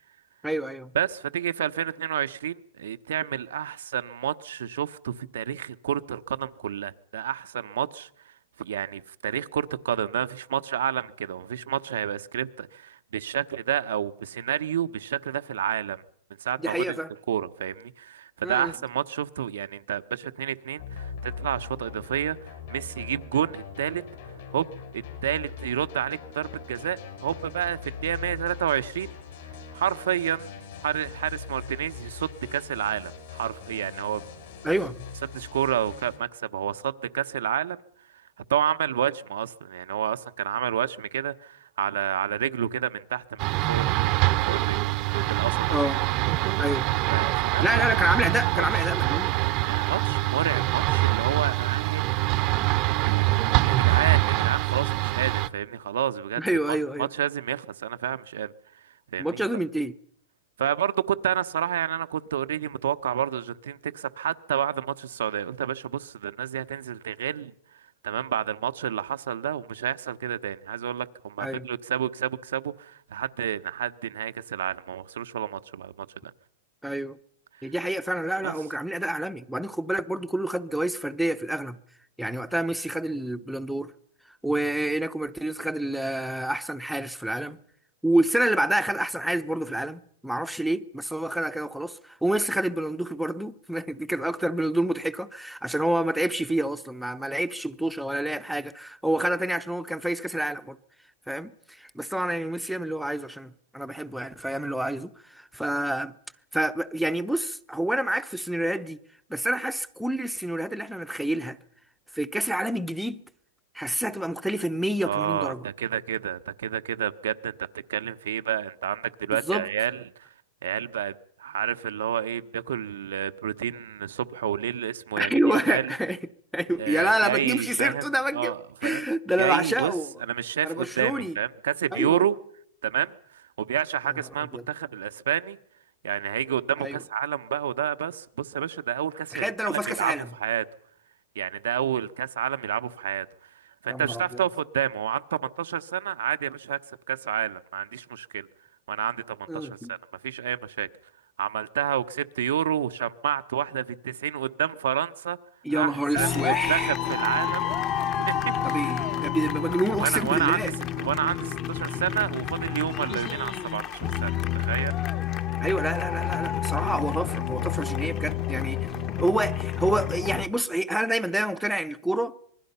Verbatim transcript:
ايوه ايوه. بس فتيجي في ألفين واتنين وعشرين تعمل احسن ماتش شفته في تاريخ كرة القدم كلها. ده احسن ماتش في يعني في تاريخ كرة القدم. ده مفيش ماتش اعلى من كده، ومفيش ماتش هيبقى سكريبت بالشكل ده او بسيناريو بالشكل ده في العالم من ساعة دي ما حقيقه بدأت فعلا. الكورة، فاهمني؟ فده احسن امم. ماتش شفته. يعني انت باشا اتنين اتنين، تطلع اشواط اضافية، ميسي يجيب جون التالت، هوب التالت يرد عليك ضربة جزاء، هوب بقى في الدقيقة مية وتلاتة وعشرين حرفيا حار- حارس مارتينيز يصد كأس العالم. حرف يعني هو ايوه. صدش كورة ومكسب، هو صد كأس العالم. حتى هو عمل وشم أصلا، يعني هو أصلا كان عمل وشم كده على على رجله كده من تحت من فوق، من فوق من من القصبة. اه. ايوه. ف- فلا لا لا، كان عامل اداء، كان عامل اداء مجنون. ماتش مرعب، ماتش اللي هو يا جدعان يا جدعان خلاص مش قادر، فاهمني؟ خلاص بجد ايوه الماتش ايوه ايوه. الماتش لازم يخلص، أنا فعلا مش قادر، الماتش فاهمني؟ لازم ينتهي. فبرضه كنت انا الصراحه يعني انا كنت اوريدي متوقع برضه الارجنتين تكسب حتى بعد ماتش السعوديه. قلت يا باشا بص، ده الناس دي هتنزل تغل تمام بعد الماتش اللي حصل ده، ومش هيحصل كده تاني. عايز اقول لك هم ايوه. فضلوا يكسبوا يكسبوا يكسبوا لحد لحد نهائي كاس العالم، هم ما خسروش ولا ماتش بعد الماتش ده. ايوه. هي دي حقيقه فعلا. لا لا، هم كانوا بس عاملين اداء عالمي. وبعدين خد بالك برضو كله خد جوائز فرديه في الاغلب. يعني وقتها ميسي خد البلندور، وإناكو مارتينيز خد ال- احسن حارس في العالم. والسنه اللي بعدها خد احسن حارس برضو في العالم، ما اعرفش ليه، بس هو خدها كده وخلاص. وميسي خد البلندور برضو دي كانت اكتر بلندور مضحكه، عشان هو ما تعبش فيها اصلا، ما, ما لعبش بطوشه ولا لعب حاجه. هو خدها تاني عشان هو كان فايز كاس العالم برضو، فاهم؟ بس طبعا يعني ميسي يعمل اللي هو عايزه عشان انا بحبه، يعني فيعمل اللي هو عايزه. ف ف يعني بص، هو انا معاك في السيناريوهات دي، بس انا حاسس كل السيناريوهات اللي احنا نتخيلها في كاس العالم الجديد حاسسها هتبقى مختلفه مية وتمانين اه ده درجه. كده كده ده كده كده بجد. انت بتتكلم في ايه بقى؟ انت عندك دلوقتي بالظبط. عيال عيال بقى عارف اللي هو ايه، بياكل بروتين صبح وليل اسمه يمين ايوه يامال. ايوه. يا آه، لا لا، ما تجيبش جاي سيرته فاهم، ده، ما تجيب. اه فاهم، ده انا جاي بص بعشقه. انا مش انا شايف قدامي، برشلوني. فاهم؟ كسب ايوه. يورو تمام، وبيعشق يا حاجه نهار اسمها ابيض. المنتخب الاسباني. يعني هيجي قدامه كاس ايوه. عالم بقى، وده بس بص يا باشا ده اول كاس تخيل ده لو عالم فاز كاس يلعبه في عالم. حياته. يعني ده اول كاس عالم يلعبه في حياته. يا فانت مش نهار هتعرف ابيض. تقف قدامه. هو عنده تمنتاشر سنه عادي يا باشا، هكسب كاس عالم ما عنديش مشكله، وانا عندي تمنتاشر سنه مم. مفيش اي مشاكل. عملتها وكسبت يورو وشمعت واحده في التسعين قدام فرنسا، يا نهار احسن اسود. منتخب في العالم. طب ايه ده؟ بي- مجنون وانا اقسم وانا عندي بالله. ست... وانا عندي ستاشر سنه وفاضل يوم ولا يومين على سبعتاشر سنه، تخيل. ايوه. لا لا لا لا لا، بصراحه هو طفره، هو طفره جينيه بجد يعني. هو هو يعني بص، انا دايما دايما مقتنع ان الكوره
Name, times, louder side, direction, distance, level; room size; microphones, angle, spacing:
voice 1, 0.4-0.9 16.6-17.1 18.4-18.7 34.6-35.0 45.7-46.0 46.6-46.9 47.6-49.4 56.4-57.1 59.2-59.9 71.4-71.7 76.8-77.2 77.6-81.8 82.2-83.9 84.4-87.6 88.0-100.8 101.3-106.1 106.5-109.0 109.3-111.6 112.1-113.2 113.7-115.6 119.3-119.7 125.2-126.2 126.5-128.6 128.8-130.1 130.6-131.4 131.9-132.2 134.5-134.6 136.8-137.0 139.3-140.3 143.9-144.2 149.5-149.9 155.6-156.9 158.6-160.7 165.6-168.9 169.2-172.4, right 1 dB, ahead, 0.8 m, -28 dB
voice 2, 0.9-8.1 8.6-16.0 16.4-17.0 17.3-22.4 22.7-24.0 24.5-29.1 29.7-30.5 30.8-34.2 35.3-37.8 38.5-44.8 45.1-45.7 47.1-47.8 48.6-48.7 49.1-49.2 49.6-52.0 52.8-56.4 56.7-58.5 59.1-59.4 60.6-67.5 68.0-76.1 77.6-77.7 78.4-78.5 115.0-117.5 117.9-120.0 120.6-125.9 126.8-128.0 128.3-129.0 129.4-129.9 130.3-132.4 132.8-135.6 136.0-140.1 140.4-140.6 141.3-143.3 143.8-148.5 148.9-150.0 150.2-150.9 151.4-155.4 155.7-158.9 160.0-160.6 161.0-165.0, right 10 dB, 90° right, 1.0 m, -29 dB
sound 1, 20.8-36.2, left 6 dB, 70° left, 7.7 m, -41 dB
sound 2, 43.4-55.5, right 19 dB, 35° right, 0.8 m, -24 dB
sound 3, 156.2-170.5, left 10 dB, 30° left, 1.1 m, -29 dB
26.5 x 21.0 x 5.6 m
supercardioid pair, 155°, 0 cm